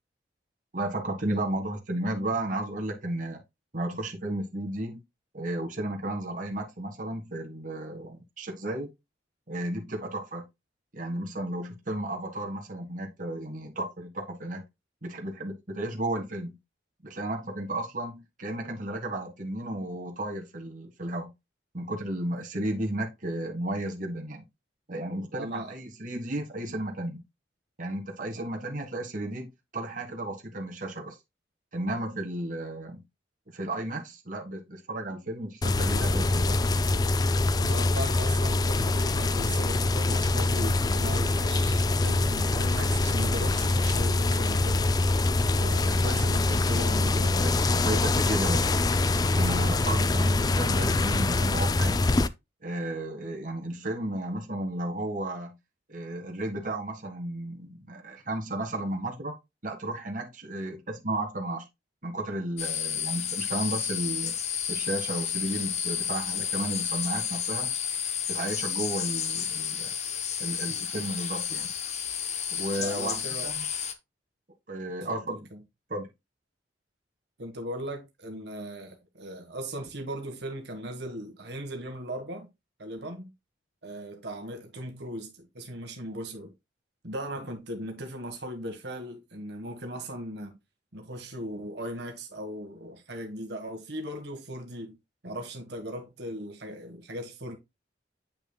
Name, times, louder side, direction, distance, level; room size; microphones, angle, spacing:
voice 1, 0.7-3.4 3.7-5.0 5.3-8.9 9.5-10.4 10.9-14.6 15.0-16.6 17.0-21.3 21.7-24.4 24.9-27.2 27.8-29.5 29.7-31.2 31.7-33.0 33.5-36.6 47.4-47.5 47.8-48.7 49.3-52.1 52.6-55.5 55.9-59.3 59.6-61.7 62.0-64.4 64.7-67.7 68.3-69.9 70.4-71.7 72.5-73.6 74.7-75.5 75.9-76.1, right 1 dB, 45° right, 1.6 m, -33 dB
voice 2, 25.4-25.7 37.6-44.9 45.6-47.4 72.8-73.5 75.0-75.6 77.4-82.5 82.8-83.3 83.8-86.5 87.0-90.5 90.9-95.0 95.2-97.6, right 1 dB, 65° right, 1.4 m, -38 dB
sound 1, 35.6-52.3, left 2 dB, 20° left, 0.3 m, -24 dB
sound 2, 62.6-73.9, left 8 dB, 40° left, 0.8 m, -31 dB
8.8 x 6.1 x 2.2 m
head